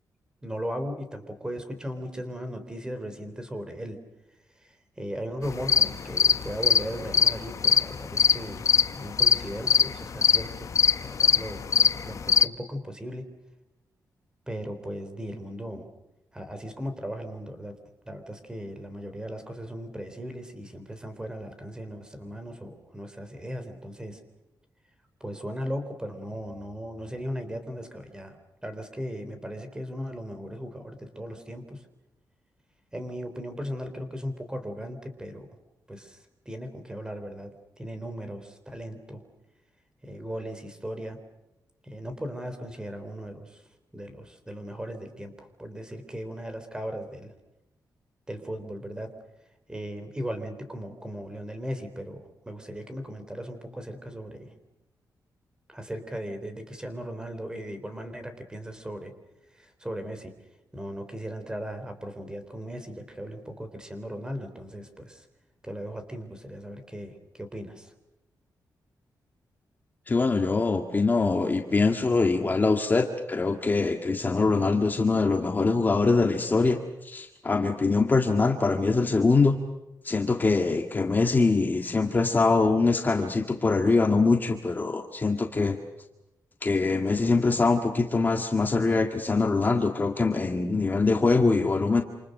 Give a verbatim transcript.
No lo hago y tampoco he escuchado muchas nuevas noticias recientes sobre él. Eh, hay un rumor como que pueda volver al Real Madrid, pero la verdad es que no considero que eso sea cierto. La verdad lo, lo, lo encuentro un poco imposible, pero pues di, el mundo, a- así es como trabaja el mundo, ¿verdad? La verdad es que la mayoría de las cosas son impredecibles y siempre están fuera del alcance de nuestras manos o, o nuestras ideas, entonces pues suena loco, pero no, no, no sería una idea tan descabellada. La verdad es que me parece que es uno de los mejores jugadores de todos los tiempos. En mi opinión personal creo que es un poco arrogante, pero pues tiene con qué hablar, ¿verdad? Tiene números, talento, eh, goles, historia. Eh, no por nada es considerado uno de los, de los, de los mejores del tiempo, por decir que una de las cabras del, del fútbol, ¿verdad? Eh, igualmente como, como Lionel Messi, pero me gustaría que me comentaras un poco acerca sobre, acerca de, de, de Cristiano Ronaldo y de igual manera que piensas sobre, sobre Messi. No, no quisiera entrar a, a profundidad con Messi, ya que hablé un poco de Cristiano Ronaldo, entonces pues te lo dejo a ti, me gustaría saber qué, qué opinas. Sí, bueno, yo opino y pienso igual a usted. Creo que Cristiano Ronaldo es uno de los mejores jugadores de la historia. A mi opinión personal, para mí es el segundo. Siento que, que Messi siempre ha estado un escaloncito por arriba, no mucho, pero siento que, que Messi siempre ha estado un poquito más, más arriba de Cristiano Ronaldo. Creo que en nivel de juego y volumen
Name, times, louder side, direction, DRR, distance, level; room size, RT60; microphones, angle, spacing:
voice 1, 0.4-4.0 4.6-8.6 8.9-10.7 11.0-13.2 14.5-15.9 16.3-17.7 18.1-24.2 25.2-31.9 32.9-35.5 35.9-39.2 40.0-41.2 41.8-43.6 43.9-47.3 48.3-49.1 49.7-54.5 55.7-59.1 59.5-60.3 60.7-65.3 65.6-67.9, equal, 10° right, 8 dB, 3.8 m, -37 dB
sound 1, 5.4-12.5, left 6 dB, 45° left, 0.9 m, -22 dB
voice 2, 70.1-79.6 80.0-85.8 86.6-92.0, left 3 dB, 25° left, 4 dB, 1.8 m, -23 dB
28.0 x 27.5 x 6.6 m, 0.92 s
wide cardioid pair, 155°, 7 cm